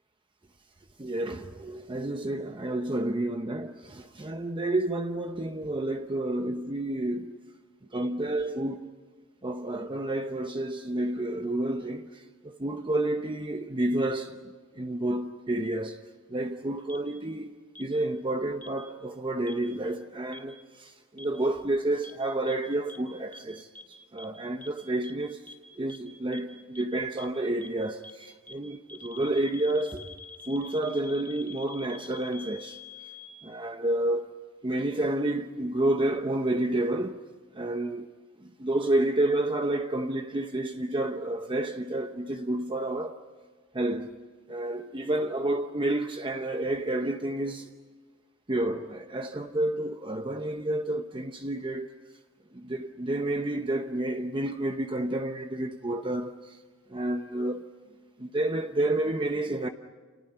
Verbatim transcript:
Yeah, as you said, I also agree on that. And there is one more thing, uh, like uh, if we compare food of urban life versus like uh, rural thing, the food quality differs in both areas. Like food quality is an important part of our daily life, and in the both places have variety of food access, uh, and the freshness is like depends on the areas. In rural areas, foods are generally more natural and fresh, and uh, many family grow their own vegetable, and those vegetables are like completely fresh, which are uh, fresh, which are which is good for our health. And even about milks and uh, egg, everything is pure. As compared to urban areas, the things we get, they, they may be that may, milk may be contaminated with water, and uh, there may there may be many scenarios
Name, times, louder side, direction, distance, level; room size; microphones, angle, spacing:
voice 1, 1.0-7.4 7.9-8.9 9.4-16.0 16.3-25.5 25.8-30.1 30.5-32.8 33.4-34.3 34.6-37.2 37.5-43.2 43.7-44.2 44.5-47.7 48.5-51.9 52.5-56.6 56.9-57.7 58.2-59.7, right 1 dB, 25° right, 0.8 m, -30 dB
sound 1, 16.9-17.0 17.7-17.8 18.6-18.7 19.5-19.6 20.3-20.4 21.2-21.3 22.0-22.1 22.5-22.6 22.9-23.0 23.3-23.4 23.7-23.8 24.2-24.3 24.6-24.7 25.0-25.1 25.5-25.6 25.9-26.0 26.3-26.4 26.7-26.8 27.2-27.3 27.6-27.7 28.0-28.1 28.5-28.6 28.9-33.3, left 4 dB, 10° left, 3.4 m, -45 dB
29.5 x 29.0 x 5.7 m
head